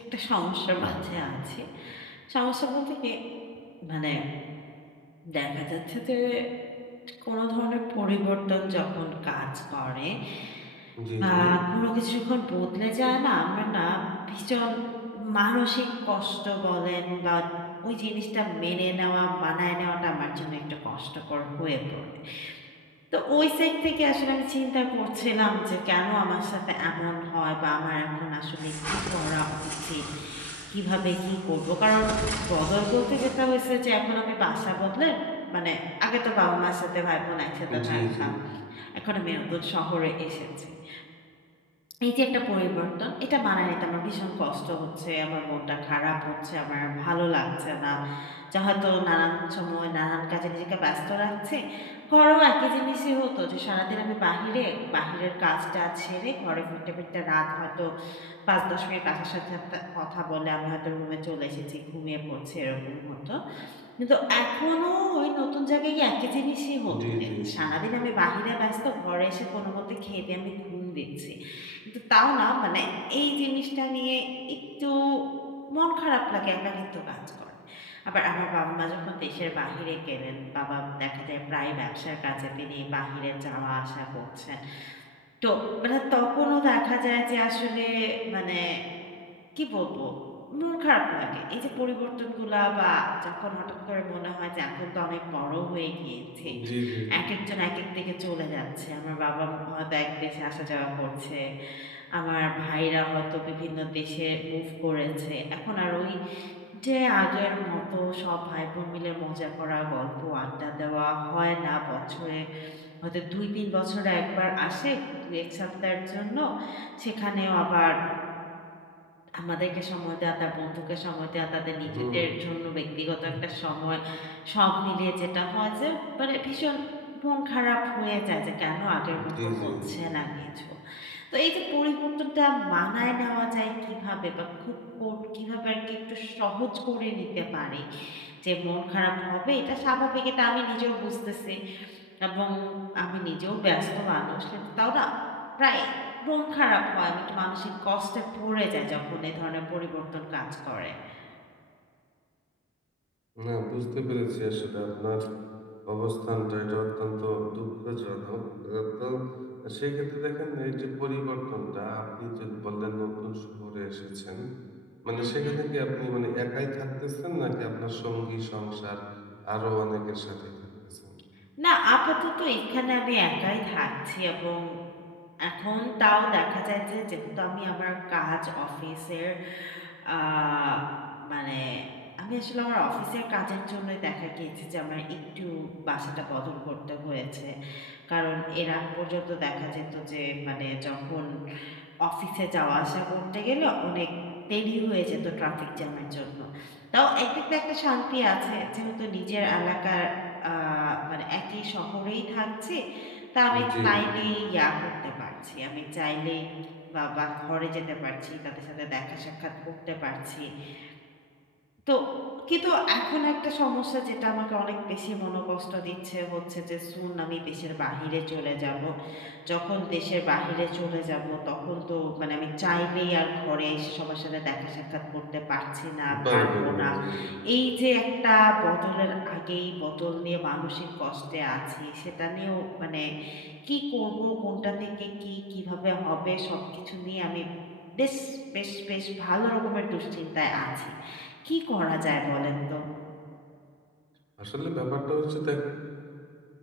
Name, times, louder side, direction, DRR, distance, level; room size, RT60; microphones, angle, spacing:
voice 1, 0.1-3.2 3.8-4.3 5.2-6.5 7.3-10.9 11.2-14.8 15.1-17.4 17.8-22.6 23.1-29.5 29.8-35.2 35.5-38.3 38.7-40.5 40.8-41.0 42.0-71.8 72.1-75.2 75.7-77.2 77.7-85.0 85.4-88.8 89.6-90.1 90.5-96.5 96.8-112.7 113.0-115.0 115.3-118.0 119.3-126.8 127.2-134.7 135.0-141.9 142.2-145.1 145.6-145.9 146.2-151.3 165.1-165.6 171.6-174.8 175.4-180.8 181.2-181.8 182.2-185.0 185.4-194.1 194.5-200.1 200.4-206.5 206.9-210.9 211.9-212.0 212.5-236.6 236.9-237.5 237.9-242.9, left 2 dB, 45° left, 1 dB, 2.6 m, -28 dB
voice 2, 11.0-11.6 37.7-38.4 66.9-67.5 96.4-97.1 121.8-122.3 123.2-123.4 129.4-129.9 153.4-155.3 155.9-159.2 159.6-164.5 165.0-169.0 169.4-170.5 170.8-171.2 203.5-204.0 226.2-227.3 244.4-245.6, equal, 25° right, 1 dB, 2.9 m, -31 dB
sound 1, 28.6-33.7, equal, 10° left, 4.1 m, -36 dB
23.5 x 18.0 x 9.2 m, 2.4 s
head